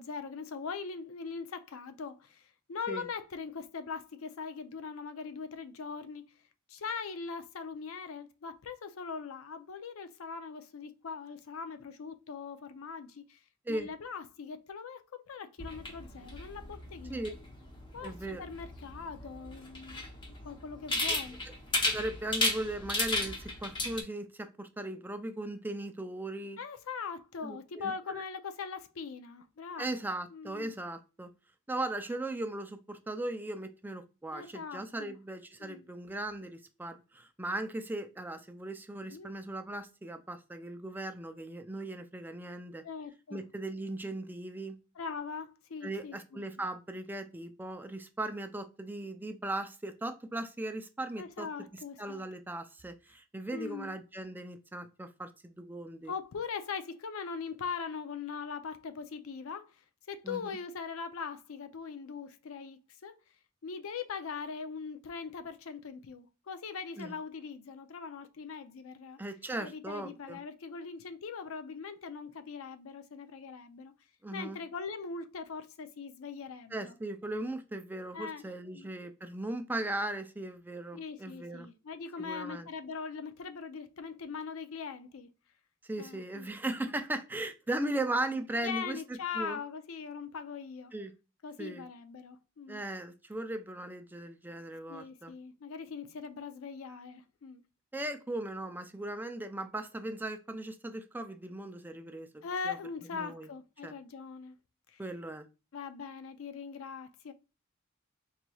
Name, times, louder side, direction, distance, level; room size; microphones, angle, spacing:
voice 1, 0.0-2.4 2.7-6.3 6.7-13.4 13.7-17.4 17.9-20.1 20.4-21.4 26.6-30.0 30.3-30.8 34.3-35.2 35.6-35.8 39.1-39.3 42.8-43.4 45.0-46.4 51.2-52.2 53.5-54.0 56.1-59.8 60.1-63.1 63.6-69.2 69.6-73.9 74.3-77.0 78.1-78.5 78.7-78.9 80.9-85.3 86.0-86.5 87.9-88.0 88.6-90.9 91.4-92.8 94.9-97.6 102.4-104.6 104.9-105.0 105.7-107.3, left 5 dB, 75° left, 0.5 m, -41 dB
padlocks and chains, 15.6-24.0, left 2 dB, 25° left, 0.8 m, -35 dB
voice 2, 18.0-18.5 21.4-21.5 21.8-26.6 27.4-28.2 29.8-31.3 31.7-42.8 43.3-44.8 45.8-51.5 52.0-56.1 60.2-60.6 67.0-67.2 69.2-70.4 74.2-74.6 76.7-81.7 82.2-82.7 85.8-89.0 89.3-89.6 90.9-91.1 91.6-91.8 92.7-95.3 97.9-102.8 103.1-103.5 103.8-103.9 105.0-105.5, right 1 dB, 10° right, 0.4 m, -38 dB
3.9 x 3.0 x 2.2 m
head